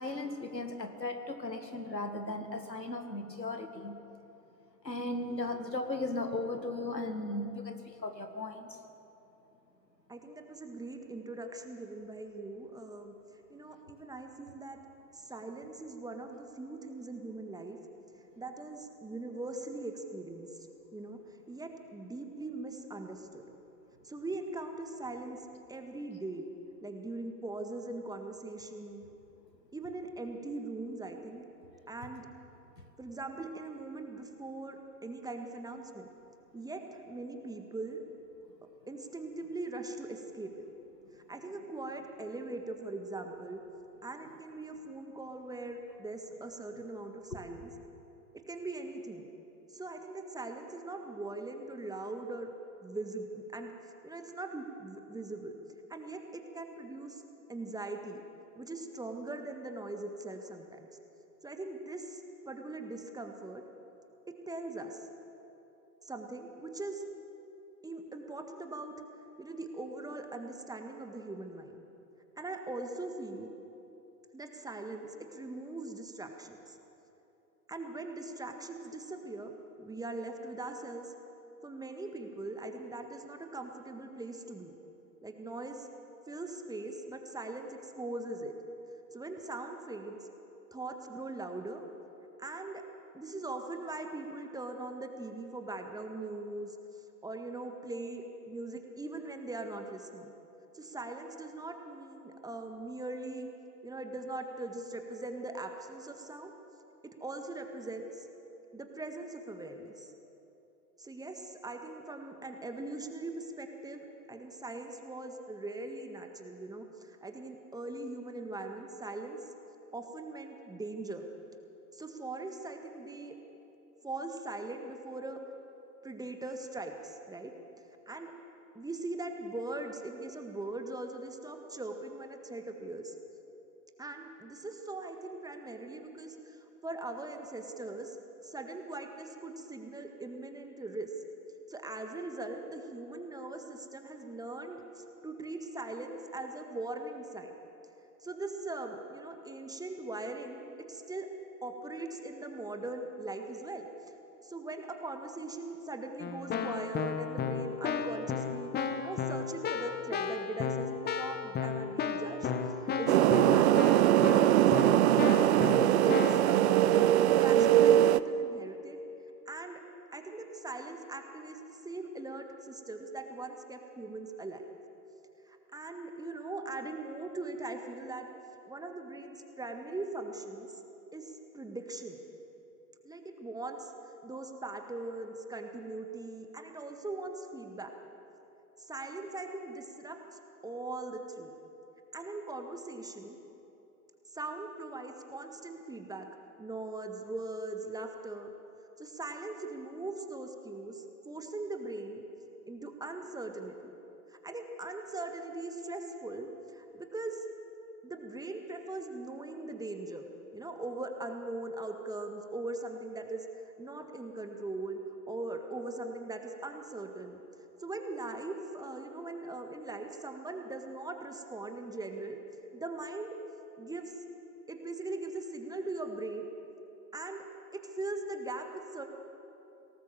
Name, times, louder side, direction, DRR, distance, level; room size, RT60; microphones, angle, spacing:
voice 1, 0.0-4.1 4.8-8.8, left 2 dB, 85° left, 7 dB, 1.8 m, -36 dB
voice 2, 10.1-13.1 13.5-14.8 15.1-17.8 18.4-20.5 20.9-21.2 21.5-23.4 24.1-25.4 25.7-26.5 26.8-29.1 29.7-31.4 31.9-32.3 33.0-36.1 36.5-38.0 38.9-40.6 41.3-43.6 44.0-47.7 48.5-49.3 49.7-52.5 52.8-53.7 54.0-55.5 55.9-57.2 57.5-58.2 58.6-60.8 61.4-63.6 64.5-65.0 66.0-67.0 67.8-68.9 69.4-71.8 72.4-73.5 74.3-76.8 77.7-79.5 79.8-81.1 81.6-84.7 85.2-85.9 86.3-88.5 89.1-90.2 90.7-91.8 92.4-92.8 93.1-96.7 97.2-100.3 100.7-103.5 103.8-106.5 107.0-108.3 108.7-110.1 111.0-119.4 119.9-121.3 121.9-123.4 124.0-125.4 126.0-127.5 128.1-128.3 128.8-133.1 134.0-138.2 138.4-141.1 141.7-147.5 148.2-151.3 151.6-153.9 154.4-158.7 159.0-162.5 162.8-165.4 165.9-169.0 169.5-169.8 170.1-174.6 175.5-178.3 178.7-180.7 181.1-182.2 183.0-183.9 184.2-187.9 188.9-190.2 190.6-191.5 192.1-193.4 194.3-196.3 196.6-198.5 199.0-202.2 202.7-203.9 204.4-207.4 208.0-210.3 210.5-213.5 213.8-215.0 215.3-217.4 217.8-222.4 222.7-223.4 223.8-224.2 224.7-226.5 227.1-227.4 227.7-229.0, right 2 dB, 5° right, 5 dB, 1.7 m, -41 dB
Keyboard (musical), 156.2-166.5, left 6 dB, 20° left, 1.2 m, -34 dB
sound 1, 163.1-168.2, right 13 dB, 45° right, 0.7 m, -22 dB
24.0 x 18.5 x 7.4 m, 3.0 s
figure-of-eight pair, 90°, 49 cm